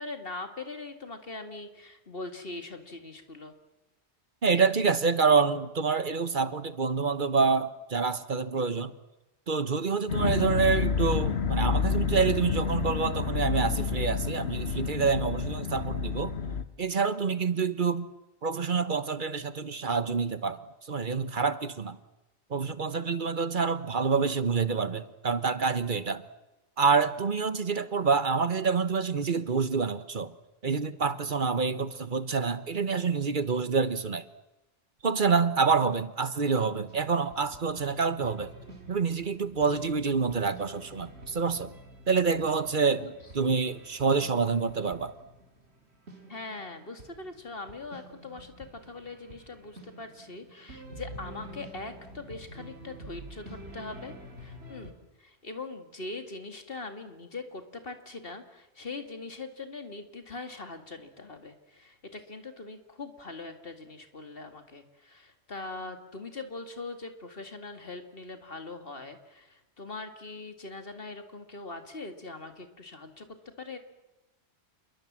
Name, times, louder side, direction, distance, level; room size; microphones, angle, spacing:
voice 1, 0.0-3.5 42.8-43.1 43.4-43.6 46.3-73.3 73.6-73.8, left 3 dB, 60° left, 2.5 m, -42 dB
voice 2, 4.4-8.9 9.5-16.4 16.8-18.1 18.4-20.6 20.9-22.0 22.5-26.2 26.8-30.3 30.6-34.2 35.0-38.5 38.9-41.7 42.1-45.1, right 5 dB, 50° right, 1.2 m, -27 dB
sound 1, 10.1-16.6, left 6 dB, 75° left, 1.5 m, -29 dB
sound 2, 36.9-54.9, right 1 dB, 75° right, 3.2 m, -48 dB
28.0 x 22.0 x 7.6 m
omnidirectional pair, 1.1 m